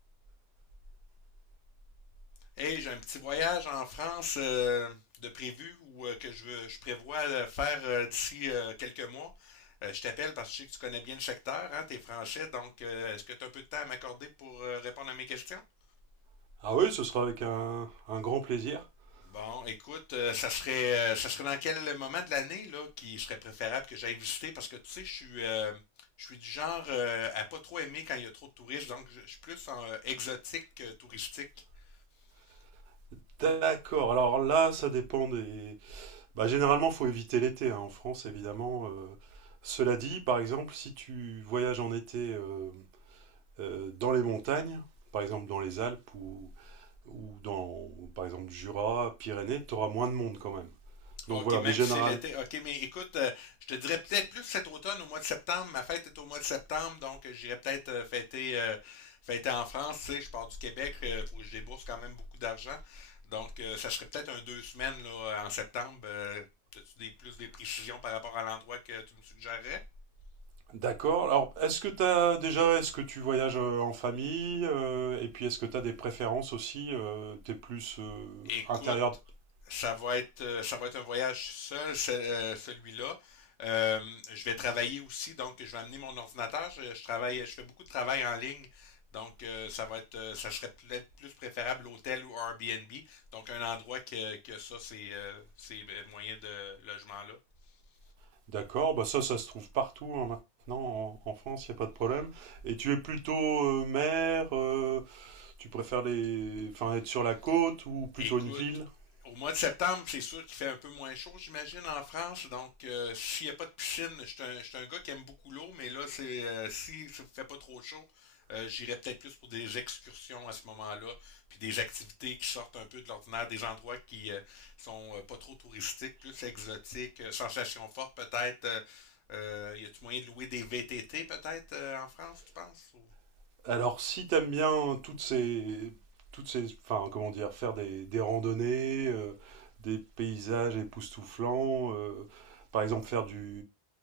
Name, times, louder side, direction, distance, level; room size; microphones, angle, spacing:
voice 1, 2.6-15.6 19.3-25.8 26.2-31.4 51.2-66.4 66.7-69.8 78.4-79.0 79.7-97.4 108.2-108.6 109.2-133.1, left 7 dB, 80° left, 0.9 m, -37 dB
voice 2, 16.6-18.9 33.4-39.1 39.6-42.8 43.6-44.8 45.1-50.7 51.3-52.2 70.7-79.1 98.5-100.4 100.7-108.8 133.6-136.0 136.3-143.6, right 7 dB, 70° right, 0.8 m, -32 dB
2.8 x 2.1 x 3.0 m
omnidirectional pair, 1.2 m